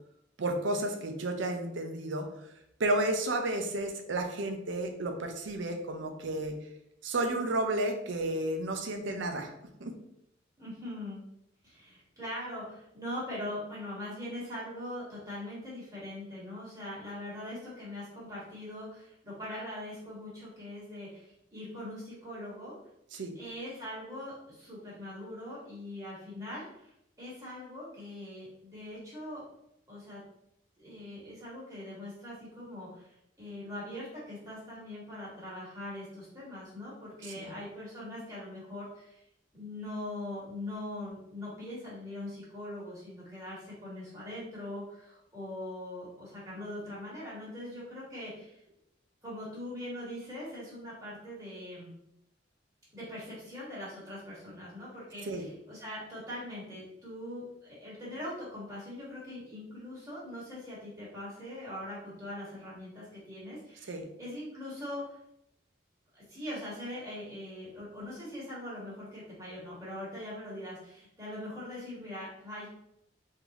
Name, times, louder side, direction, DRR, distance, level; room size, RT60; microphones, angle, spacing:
voice 1, 0.4-2.3 2.8-6.5 7.0-9.5 9.8-9.9 23.1-23.3 37.2-37.5 55.3-55.4 63.9-64.1, right 1 dB, 80° right, 5 dB, 0.5 m, -32 dB
voice 2, 10.6-11.2 11.6-22.7 23.3-26.9 27.2-29.4 29.9-30.2 30.8-39.2 39.5-48.6 49.2-51.9 52.9-63.9 64.2-65.2 66.1-72.7, left 1 dB, 15° right, -8 dB, 1.5 m, -42 dB
3.9 x 2.7 x 2.9 m, 0.78 s
head